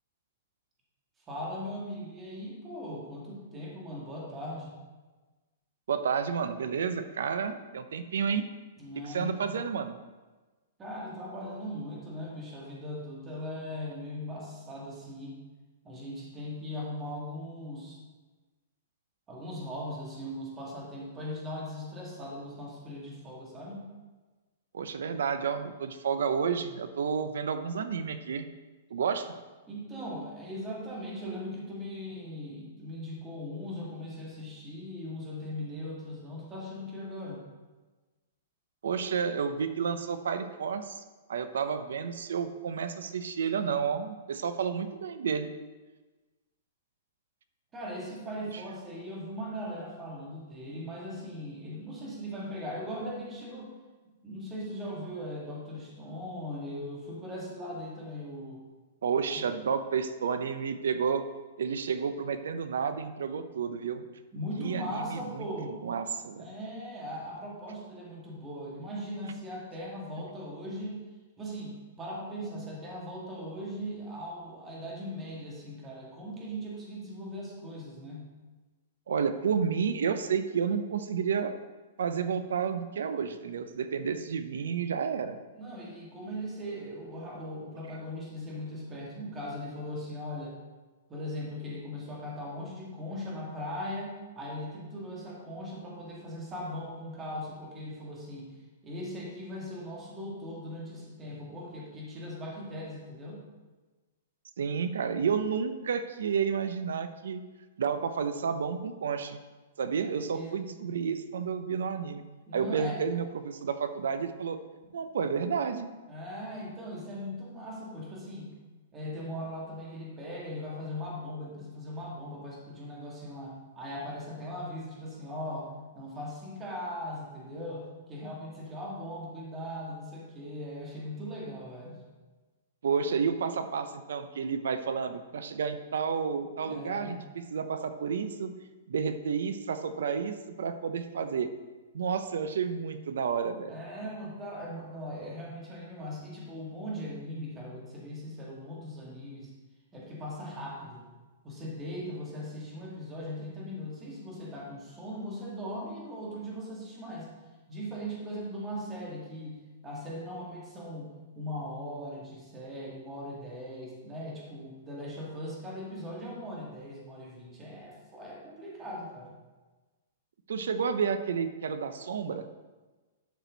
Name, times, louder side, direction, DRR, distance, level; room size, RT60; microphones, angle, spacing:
voice 1, 1.3-4.8 8.8-9.4 10.8-15.4 15.8-18.0 19.3-23.9 29.7-37.4 47.7-53.7 54.2-58.7 59.3-59.5 64.3-65.8 66.4-71.0 71.4-78.3 85.5-90.6 91.1-98.6 98.8-103.4 110.0-110.6 112.5-113.0 116.1-118.5 118.9-132.0 136.6-137.2 143.7-149.5 149.9-151.0 151.4-157.3 157.7-169.3, equal, 15° right, -4 dB, 2.3 m, -39 dB
voice 2, 5.9-8.4 9.0-10.0 24.7-28.5 28.9-29.3 38.8-41.0 41.3-45.5 59.0-61.2 61.6-64.0 64.6-65.5 65.8-66.5 79.1-81.6 82.0-85.4 104.6-107.4 107.8-109.4 109.8-112.2 112.5-114.6 114.9-115.9 132.8-137.2 137.5-138.5 138.9-141.5 141.9-143.7 170.5-172.5, right 6 dB, 85° right, 10 dB, 0.8 m, -31 dB
11.5 x 6.3 x 4.1 m, 1.2 s
hypercardioid pair, 160°, 0 cm